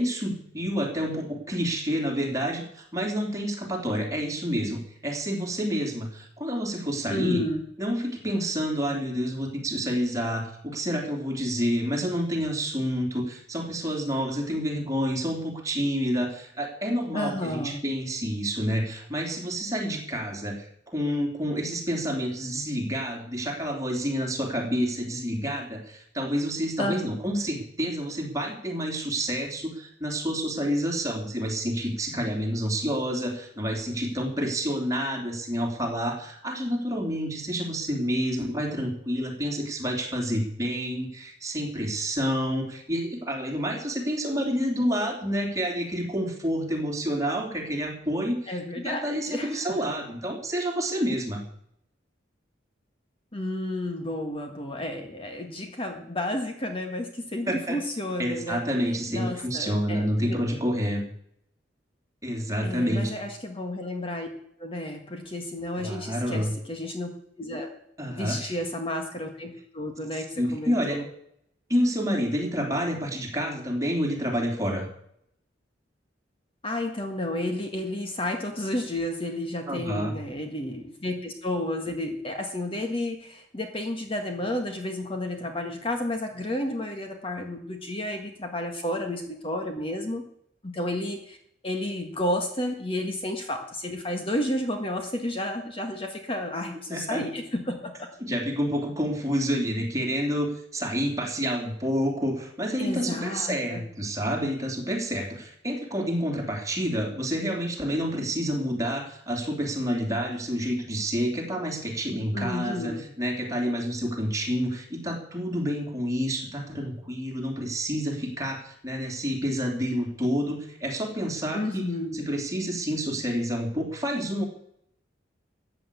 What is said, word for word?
sutil, até um pouco clichê, na verdade, mas não tem escapatória. É isso mesmo, é ser você mesma. Quando você for sair, Hum. não fique pensando: "Ai, meu Deus, eu vou ter que socializar. O que será que eu vou dizer? Mas eu não tenho assunto. São pessoas novas, eu tenho vergonha, sou um pouco tímida". Ah, é normal que a gente Aham. pense isso, né, mas se você sair de casa com com esses pensamentos desligado, deixar aquela vozinha na sua cabeça desligada, talvez vocês talvez não, Aham. com certeza você vai ter mais sucesso na sua socialização. Você vai se sentir, se calhar, menos ansiosa, não vai se sentir tão pressionada, assim, ao falar. Haja naturalmente, seja você mesma, vai tranquila, pensa que isso vai te fazer bem, sem pressão. E, além do mais, você tem seu marido do lado, né, que é ali aquele conforto emocional, que é aquele apoio, É e vai estar ali verdade. sempre do seu lado. Então seja você mesma. Hum, boa, boa. É é dica básica, né, mas que sempre funciona, né. Exatamente, sempre Nossa, funciona, é, não tem pra onde eu correr. É, mas Exatamente. eu acho que é bom relembrar isso, né, porque senão a gente esquece Claro. que a gente não precisa Aham. vestir essa máscara o tempo todo, né, que você Sim. E olha, comentou. e o seu marido, ele trabalha a partir de casa também ou ele trabalha fora? Ah, então não, ele ele sai todos os dias, ele já tem, Aham. né, ele vê pessoas, ele eh, assim, o dele depende da demanda, de vez em quando ele trabalha de casa, mas a grande maioria da par do dia ele trabalha fora, no escritório mesmo. Então ele ele gosta e ele sente falta. Se ele faz dois dias de home office, ele já já já fica: "Ai, eu preciso sair". Já fica um pouco confuso ali, né, querendo sair, passear um pouco, mas ele tá super Exato. certo, sabe, ele tá super certo. Entre con em contrapartida, você realmente também não precisa mudar a sua personalidade, o seu jeito de ser, quer estar mais quietinha em casa, Uhum. né, quer estar ali mais no seu cantinho, e tá tudo bem com isso, tá tranquilo, não precisa ficar, né, nesse pesadelo todo. É só pensar que você Uhum. precisa sim socializar um pouco, faz um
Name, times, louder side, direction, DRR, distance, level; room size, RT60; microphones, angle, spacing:
voice 1, 0.0-7.4 7.8-48.6 48.8-51.4 57.5-57.8 58.2-61.0 62.2-63.1 65.8-66.5 68.0-68.6 70.4-71.0 71.7-74.8 79.7-80.1 96.9-97.2 98.2-121.9 122.1-124.4, equal, 20° right, 1 dB, 3.2 m, -29 dB
voice 2, 7.1-7.6 17.1-17.8 26.8-27.1 48.5-49.8 53.3-58.6 59.1-60.4 62.6-64.3 64.6-67.1 67.4-67.7 68.1-71.0 76.6-90.2 90.6-91.4 91.6-98.1 102.8-103.8 112.3-113.0 121.5-122.3, left 1 dB, 30° left, 4 dB, 1.7 m, -31 dB
14.5 x 8.7 x 8.4 m, 0.72 s
head